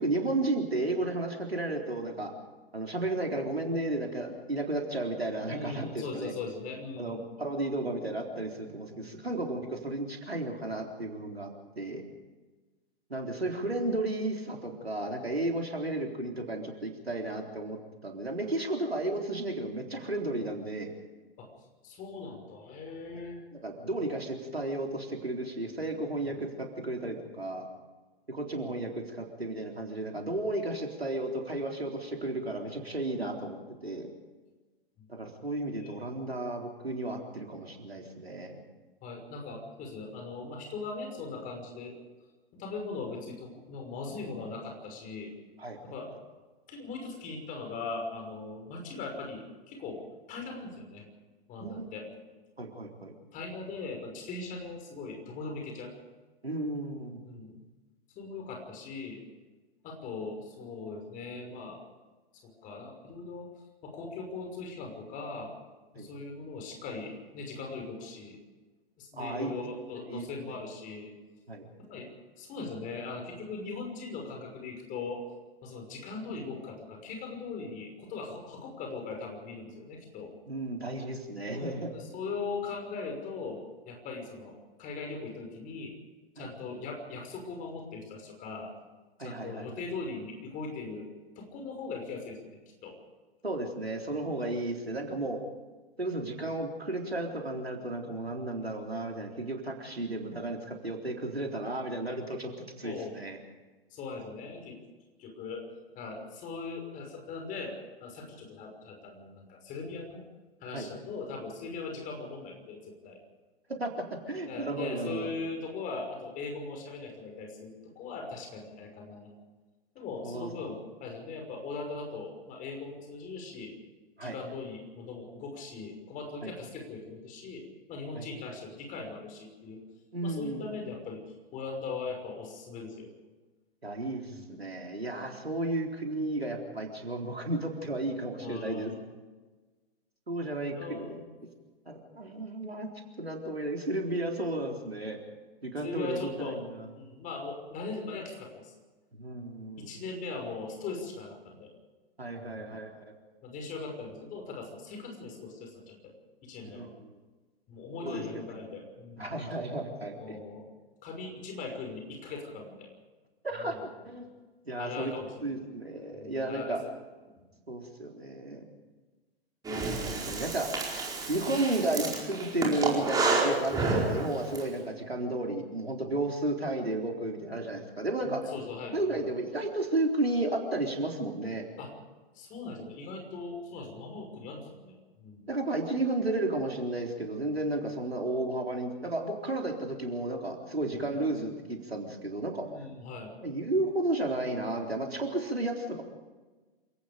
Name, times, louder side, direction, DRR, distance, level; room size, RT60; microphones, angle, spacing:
voice 1, 0.0-2.3 2.7-6.3 7.0-11.5 11.8-12.0 13.1-20.9 23.6-27.7 28.3-34.1 35.1-38.6 45.6-45.8 51.6-51.9 52.6-53.1 56.4-57.2 66.0-66.1 69.2-69.5 70.1-70.6 71.5-71.7 80.5-81.9 86.4-86.5 89.2-89.7 93.4-95.4 96.0-102.5 102.8-103.4 110.7-110.9 113.8-115.3 120.2-120.5 124.2-124.4 126.4-126.5 128.1-128.3 130.1-130.7 133.8-138.9 140.3-141.2 141.9-142.9 143.2-145.2 145.6-146.9 149.1-149.9 152.2-153.1 156.7-156.9 158.0-158.4 159.2-160.4 163.4-163.8 164.0-164.3 164.7-165.1 165.4-166.8 167.7-168.6 170.1-170.7 171.3-178.4 178.9-181.7 185.5-192.7 193.4-196.0, right 2 dB, 80° right, 2 dB, 4.0 m, -33 dB
voice 2, 5.5-7.2 8.9-9.2 21.4-21.5 21.8-23.5 26.2-26.4 35.0-35.1 35.8-36.0 39.0-42.0 42.5-45.3 45.8-46.1 46.7-50.0 50.3-51.0 51.5-52.0 53.3-55.9 57.2-57.6 58.2-59.2 59.8-61.8 62.4-63.5 63.8-65.5 65.9-68.4 69.0-71.1 71.8-72.1 72.4-75.2 75.6-80.3 81.5-83.6 83.9-85.9 86.4-88.7 89.2-91.1 91.4-93.0 102.8-103.2 103.9-104.8 105.2-105.6 106.0-110.2 110.6-113.2 114.4-119.3 119.9-123.7 124.2-129.8 130.2-131.2 131.5-133.1 134.3-134.5 138.4-139.0 140.7-141.3 145.8-146.6 147.0-148.7 149.8-151.7 152.4-152.7 153.4-156.1 156.4-156.9 157.7-159.3 160.1-160.7 161.0-162.9 163.5-163.8 164.8-165.6 166.1-166.8 167.3-167.4 178.2-179.3 181.8-181.9 182.3-185.5 190.8-191.0 192.7-193.3, left 4 dB, 25° left, 3 dB, 5.9 m, -40 dB
Breathing, 169.6-174.6, right 3 dB, 10° right, 4.7 m, -30 dB
28.0 x 18.0 x 5.2 m, 1.3 s
figure-of-eight pair, 110°, 30 cm